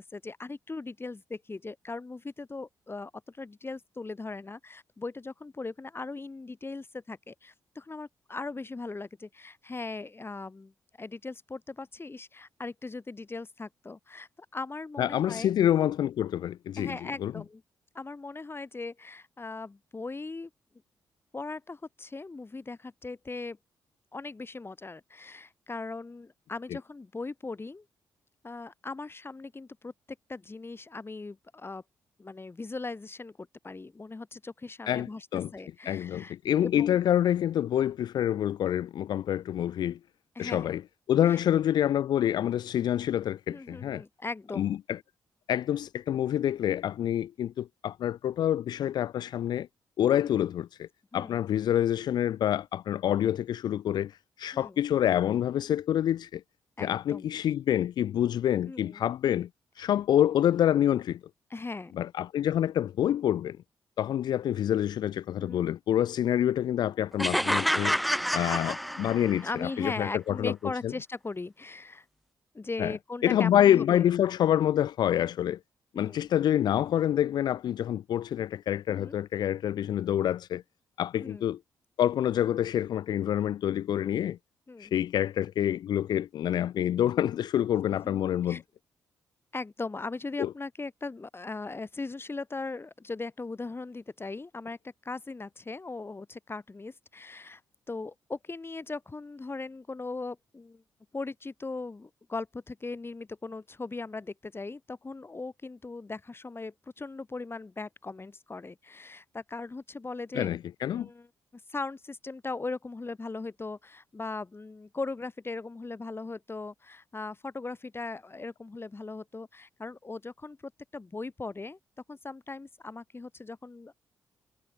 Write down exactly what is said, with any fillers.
আছে যে আরেকটু ডিটেইলস দেখি যে কারণ মুভিতে তো আ অতটা ডিটেইলস তুলে ধরে না। বইটা যখন পড়ি ওখানে আরো ইন ডিটেইলস এ থাকে। তখন আমার আরো বেশি ভালো লাগে যে হ্যাঁ, আম এ ডিটেইলস পড়তে পারছি। ইস! আরেকটু যদি ডিটেইলস থাকতো। তো আমার আ মনে আমরা হয় স্মৃতি রোমন্থন করতে পারি। জি, হ্যাঁ, জি বলুন। একদম। আমার মনে হয় যে আ বই পড়াটা হচ্ছে মুভি দেখার চাইতে অনেক বেশি মজার। কারণ আমি জি। যখন বই পড়ি আ আমার সামনে কিন্তু প্রত্যেকটা জিনিস আমি আ মানে ভিজুয়ালাইজেশন করতে পারি। মনে হচ্ছে চোখের সামনে একদম ভাসতেছে ঠিক, একদম ঠিক। এবং এবং এটার কারণে কিন্তু বই প্রিফারেবল করে কম্পেয়ার টু মুভির হ্যাঁ, সবাই। হ্যাঁ। উদাহরণস্বরূপ যদি আমরা বলি আমাদের সৃজনশীলতার হুম, ক্ষেত্রে, হুম, হ্যাঁ? হুম। একদম। আম এক একদম স একটা মুভি দেখলে আপনি কিন্তু আপনার টোটাল বিষয়টা আপনার সামনে ওরাই তুলে ধরছে। হুম, আপনার ভিজুয়ালাইজেশন এর বা আপনার অডিও থেকে শুরু করে হুম। সবকিছু ওরা এমনভাবে সেট করে দিচ্ছে যে আপনি একদম। কি শিখবেন, কি বুঝবেন, কি হুম। ভাববেন সব ও ওদের দ্বারা নিয়ন্ত্রিত। হ্যাঁ। বাট আপনি যখন একটা বই পড়বেন, তখন যে আপনি ভিজুয়ালাইজেশন এর যে কথাটা হুম। বললেন, পুরো সিনারিও টা কিন্তু আপনি আপনার মাথার মধ্যে আ বানিয়ে নিচ্ছেন। আমি আপনি হ্যাঁ, যখন একটা একদম ঘটনা মেক করার পড়ছেন চেষ্টা করি। যে হ্যাঁ, কোনটা এটা কেমন বাই বাই হবে। ডিফল্ট সবার মধ্যে হয় আসলে। মানে চেষ্টা যদি নাও করেন দেখবেন আপনি যখন পড়ছেন একটা ক্যারেক্টার হয়তো হুম, একটা ক্যারেক্টারের পেছনে দৌড়াচ্ছে। আপনি হুম, কিন্তু কল্পনা জগতে সেরকম একটা এনভায়রনমেন্ট তৈরি করে নিয়ে হুম। সেই ক্যারেক্টারকে গুলোকে মানে আপনি দৌড়ানোতে শুরু করবেন আপনার মনের মধ্যে। একদম। আমি যদি তো আপনাকে একটা আ সৃজনশীলতার যদি একটা উদাহরণ দিতে চাই, আমার একটা কাজিন আছে। ও হচ্ছে কার্টুনিস্ট। তো ওকে নিয়ে যখন ধরেন কোনো উম পরিচিত গল্প থেকে নির্মিত কোনো ছবি আমরা দেখতে যাই, তখন ও কিন্তু দেখার সময় প্রচন্ড পরিমাণ ব্যাড কমেন্টস করে। তার কারণ হচ্ছে বলে যে, তাই নাকি? কেন? উম সাউন্ড সিস্টেমটা ঐরকম হলে ভালো হইতো বা উম কোরিওগ্রাফিটা এরকম হলে ভালো হতো। আ ফটোগ্রাফিটা এরকম হলে ভালো হতো। কারণ ও যখন প্রত্যেকটা বই পড়ে, তখন সামটাইমস আমাকে হচ্ছে যখন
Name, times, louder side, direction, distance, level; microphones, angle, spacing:
voice 1, 0.1-10.7 11.0-15.6 16.8-17.6 17.9-20.5 21.3-23.6 24.1-27.9 28.4-29.9 30.3-31.8 32.2-36.4 36.6-37.0 37.7-37.9 40.4-40.7 41.2-41.4 43.5-44.7 50.2-50.5 51.1-51.4 54.5-54.8 56.8-57.4 58.6-59.0 59.8-59.9 61.5-61.9 65.4-65.7 69.0-72.1 72.5-74.1 75.9-76.3 78.9-79.2 81.2-81.5 84.7-84.9 87.9-88.2 88.5-88.6 89.5-97.6 97.9-100.8 101.1-110.5 110.9-121.8 122.1-123.9, left 3 dB, 30° left, 6.9 m, -39 dB
voice 2, 15.0-17.3 34.9-35.5 35.8-40.0 40.4-40.8 41.1-44.0 44.6-45.0 45.5-49.7 50.0-50.9 51.1-56.4 56.8-59.5 59.8-61.2 62.0-63.6 64.0-68.0 68.3-70.5 70.8-70.9 72.8-73.0 73.2-75.6 76.0-80.6 81.0-81.6 82.0-84.4 84.8-88.6 90.4-90.5 110.3-111.1, left 11 dB, 70° left, 0.4 m, -27 dB
sound 1, 67.2-69.5, equal, ahead, 0.8 m, -28 dB
supercardioid pair, 55°, 8 cm